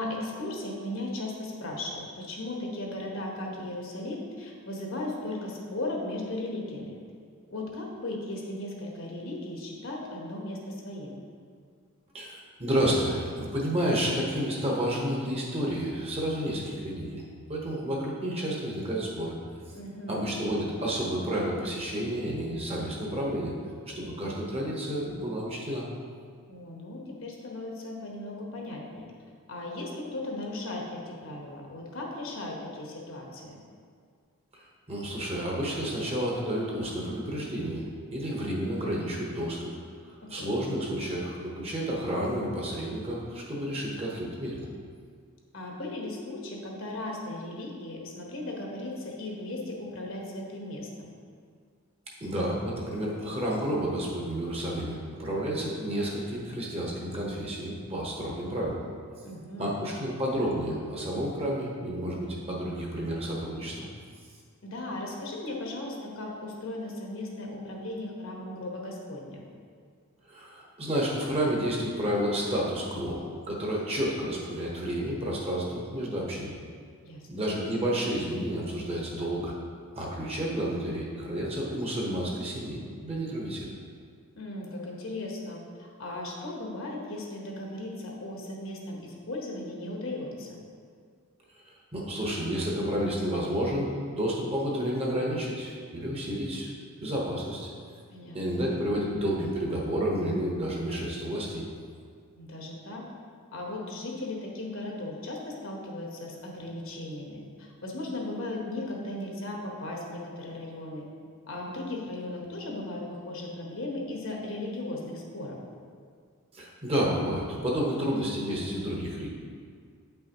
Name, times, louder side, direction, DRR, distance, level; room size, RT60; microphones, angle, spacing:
voice 1, 0.0-7.0 7.5-11.1 19.7-20.2 26.5-29.0 29.5-33.5 40.3-40.5 45.5-51.1 59.2-59.8 64.6-69.4 77.0-77.2 84.4-90.6 98.1-98.4 102.4-103.0 103.5-111.0 111.5-115.6, left 2 dB, 60° left, -1 dB, 1.2 m, -37 dB
voice 2, 12.1-17.2 17.5-19.3 20.1-23.5 23.9-25.9 34.5-37.8 38.1-39.7 40.3-44.7 52.2-58.8 59.6-63.9 70.3-76.6 77.3-79.5 79.9-83.7 91.9-96.7 97.0-97.7 98.3-101.6 116.5-119.3, equal, 25° right, -3 dB, 1.0 m, -30 dB
8.8 x 5.6 x 3.0 m, 2.1 s
head